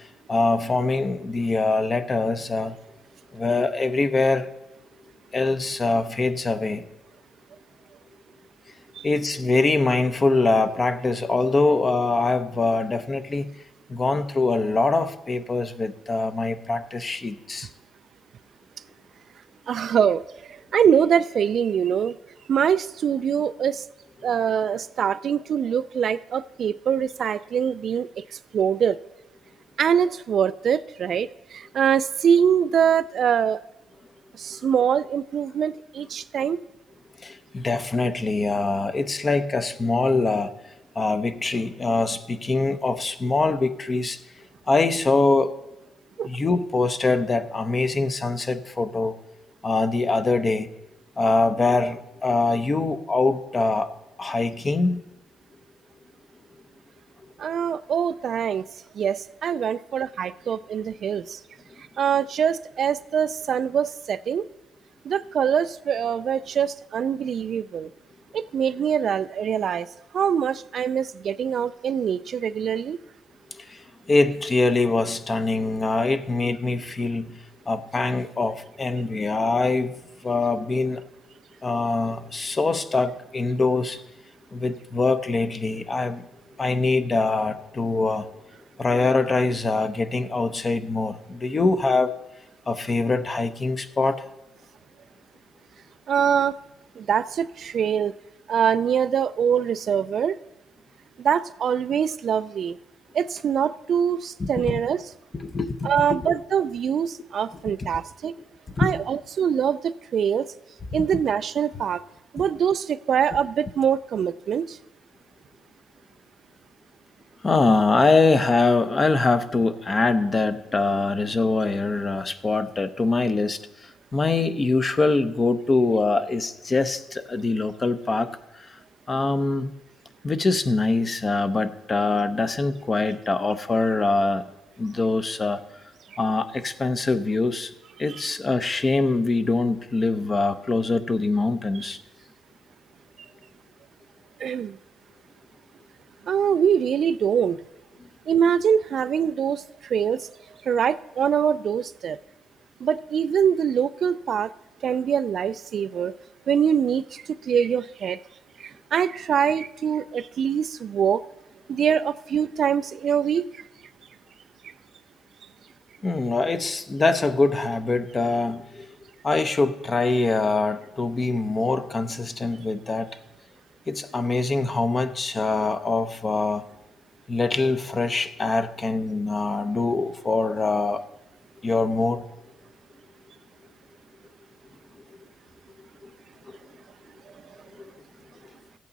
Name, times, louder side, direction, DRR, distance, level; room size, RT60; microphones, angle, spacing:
voice 1, 0.3-2.8 3.3-4.5 5.3-6.8 9.0-13.5 13.9-17.7 37.2-40.5 41.0-44.2 44.7-45.6 46.3-49.1 49.6-50.7 51.2-53.9 54.2-55.0 73.6-73.8 74.1-77.4 77.7-79.9 80.2-81.0 81.6-84.0 84.5-86.3 86.6-88.3 88.8-92.2 92.7-94.3 104.4-104.7 105.3-106.3 107.8-107.9 108.8-108.9 110.9-111.0 117.4-123.6 124.1-128.3 129.1-129.7 130.2-134.4 134.8-135.6 136.2-137.7 138.0-142.0 166.0-168.9 169.2-173.1 173.9-176.6 177.3-181.0 181.6-182.3, left 3 dB, 30° left, 10 dB, 0.7 m, -23 dB
voice 2, 19.7-20.2 20.5-22.1 22.5-23.8 24.2-28.1 28.5-29.0 29.8-33.6 34.4-36.6 46.2-46.3 57.4-58.6 59.0-61.4 62.0-64.5 65.1-67.9 68.3-69.9 70.1-73.0 96.1-96.5 97.0-98.1 98.5-100.4 101.2-102.8 103.1-105.0 105.8-108.3 108.8-110.4 110.9-112.0 112.3-114.8 138.1-138.3 141.8-141.9 144.4-144.8 146.3-147.6 148.3-150.3 150.6-152.2 152.8-154.5 154.8-156.1 156.5-158.2 158.6-161.2 161.7-163.5, right 8 dB, 60° right, 14 dB, 0.3 m, -23 dB
14.5 x 8.3 x 4.0 m, 0.95 s
cardioid pair, 90°, 0 cm